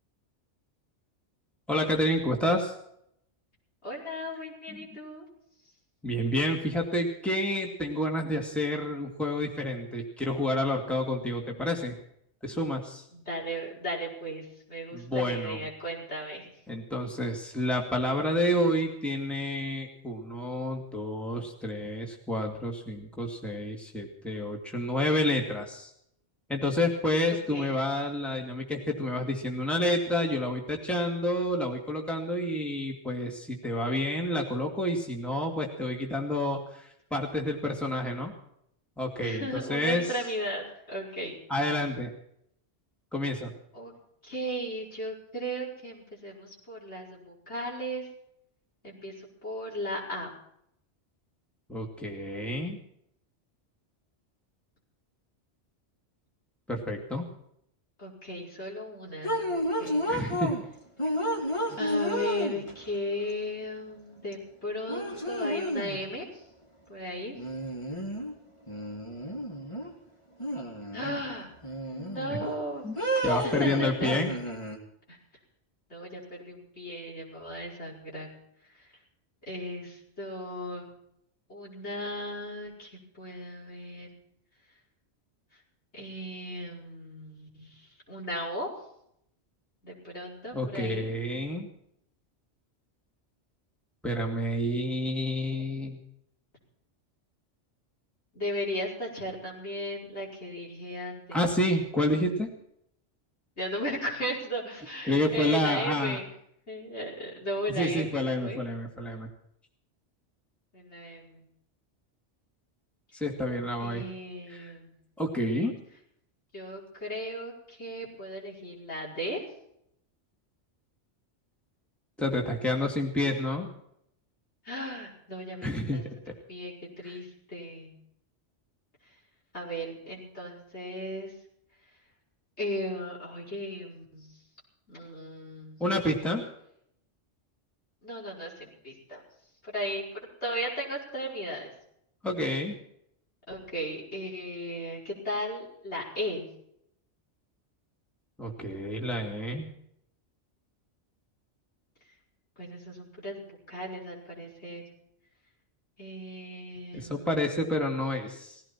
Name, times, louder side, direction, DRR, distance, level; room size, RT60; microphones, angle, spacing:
voice 1, 1.7-2.7 4.7-4.8 6.0-11.9 12.4-13.1 14.9-15.6 16.7-25.9 26.5-38.3 39.0-40.1 41.5-42.1 43.1-43.5 51.7-52.8 56.7-57.3 60.1-60.5 72.8-73.0 73.2-74.3 90.5-91.7 94.0-96.0 101.3-102.5 105.0-106.2 107.7-109.3 113.1-114.0 114.5-114.7 115.2-115.8 122.2-123.7 125.6-126.0 127.0-127.2 135.8-136.4 142.2-142.8 148.4-149.7 156.9-158.6, left 1 dB, ahead, 0 dB, 2.5 m, -29 dB
voice 2, 3.8-5.3 13.1-16.5 27.3-27.8 39.2-41.4 43.7-43.9 44.2-48.1 48.8-50.3 58.0-60.0 61.8-66.4 66.9-67.4 70.9-71.5 71.9-72.9 73.3-74.2 75.1-75.2 75.9-78.3 78.8-78.9 79.5-80.9 81.5-82.9 83.2-84.1 85.9-88.7 89.8-91.1 98.3-101.4 103.6-106.3 106.7-108.6 110.7-111.5 113.8-115.0 116.5-119.5 124.6-126.0 126.5-127.9 129.5-131.3 132.6-134.4 134.9-135.8 138.0-139.2 139.6-141.7 143.5-146.5 152.6-154.8 156.0-157.4, equal, 65° left, -4 dB, 5.5 m, -36 dB
sound 1, 59.2-60.6 61.0-62.9 64.3-64.4 64.9-66.0 67.4-68.3 68.7-69.9 70.4-71.3 71.6-72.6 73.0-74.8, equal, 25° left, 3.0 m, -31 dB
19.0 x 16.5 x 4.4 m, 0.73 s
omnidirectional pair, 1.2 m